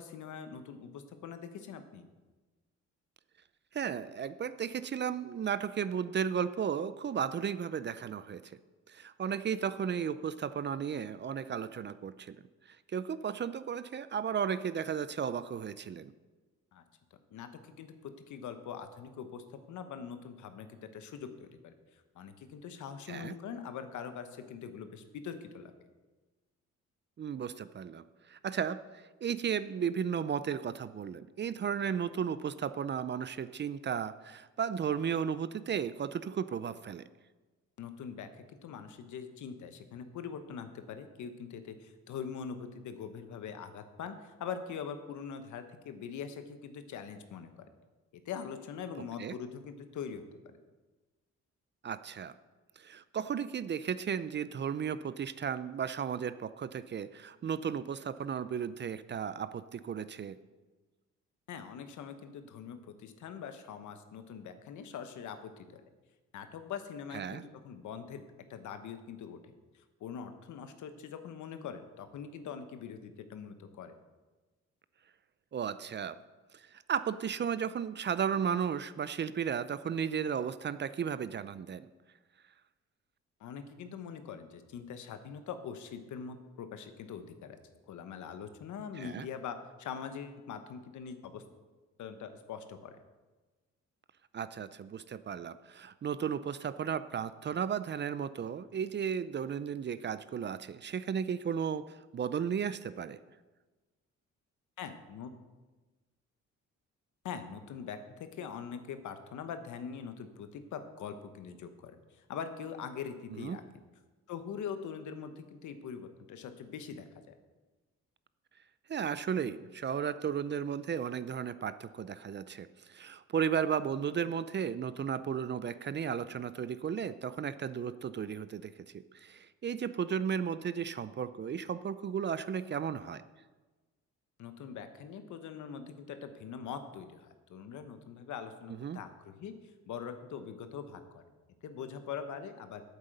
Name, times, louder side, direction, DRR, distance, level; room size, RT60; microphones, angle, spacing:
voice 1, 0.0-2.1 16.7-16.8 17.3-25.7 37.8-47.7 48.2-50.3 61.5-65.8 66.3-68.2 68.5-69.4 69.7-73.9 83.4-87.6 87.9-91.4 92.0-93.0 104.8-105.3 107.2-113.8 114.3-117.3 134.4-139.5 139.9-141.2 141.6-142.8, left 7 dB, 75° left, 9 dB, 1.1 m, -43 dB
voice 2, 3.7-8.6 8.9-12.4 12.7-16.1 23.1-23.3 27.2-37.0 49.2-49.3 51.8-52.3 52.8-60.4 67.1-67.4 75.5-76.2 76.5-81.9 89.0-89.3 94.3-103.2 113.4-113.6 118.9-133.2 138.8-139.0, right 7 dB, 35° right, 15 dB, 0.5 m, -34 dB
8.8 x 8.2 x 6.6 m, 1.2 s
cardioid pair, 90°, 30 cm